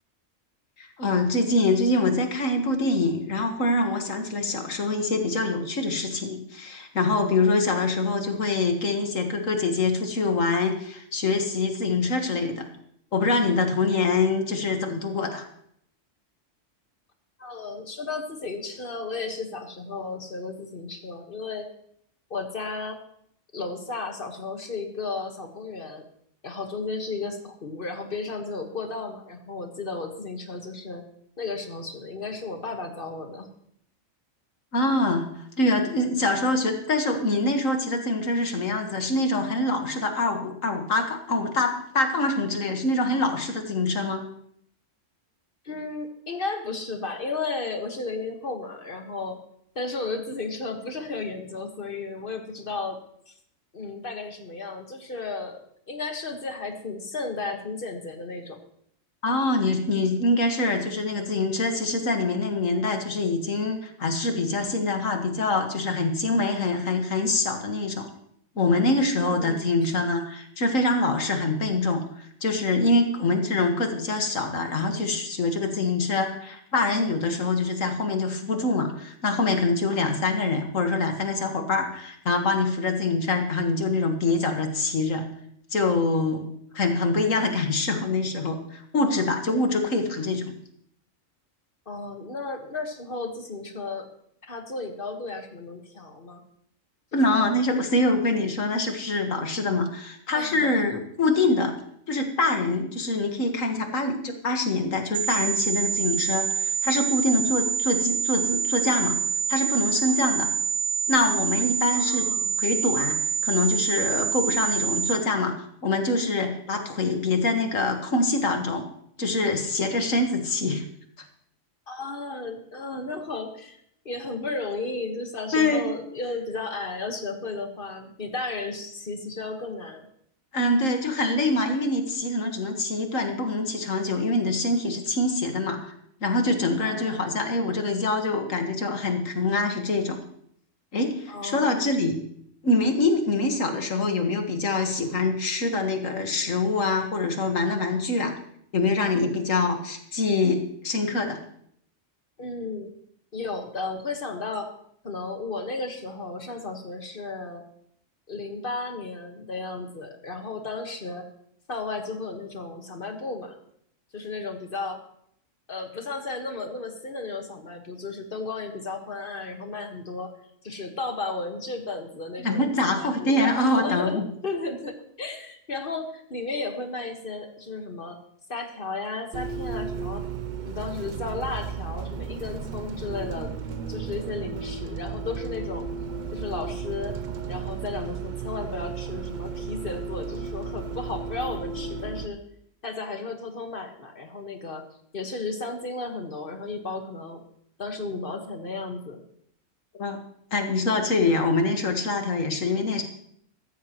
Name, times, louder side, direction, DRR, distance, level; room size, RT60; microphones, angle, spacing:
voice 1, 0.8-12.7 13.1-15.5 34.7-35.3 35.6-44.2 59.2-68.1 68.6-85.3 85.7-86.5 86.7-90.5 97.1-101.7 102.1-109.2 109.5-110.5 111.1-112.3 112.6-113.2 113.4-115.5 115.8-118.8 119.2-120.8 125.5-125.8 130.5-135.9 136.2-140.2 140.9-142.2 142.6-148.3 148.7-151.4 172.4-174.2 200.0-200.2 200.5-203.0, left 2 dB, 75° left, 5 dB, 2.0 m, -25 dB
voice 2, 17.4-21.7 22.3-23.0 23.5-26.0 26.4-31.0 31.4-33.5 45.6-49.4 49.7-53.0 53.3-53.4 53.7-55.6 55.9-58.6 69.2-70.1 89.0-89.7 91.9-94.1 94.4-96.4 97.1-97.4 100.3-100.9 110.1-110.4 111.9-112.5 121.9-123.8 124.0-130.1 136.8-137.5 141.3-141.9 152.4-152.9 153.3-154.7 155.0-157.6 158.3-161.3 161.7-163.6 164.1-165.0 165.7-170.3 170.6-178.2 178.5-180.3 180.6-183.6 183.9-185.9 186.3-187.2 187.5-192.4 192.8-194.8 195.1-197.4 197.8-199.2, left 3 dB, 45° left, 4 dB, 1.7 m, -34 dB
sound 1, 105.1-115.1, right 7 dB, 85° right, 1.9 m, -26 dB
Bus, 179.3-192.3, right 5 dB, 50° right, 0.6 m, -34 dB
15.5 x 13.0 x 3.1 m, 0.68 s
omnidirectional pair, 1.4 m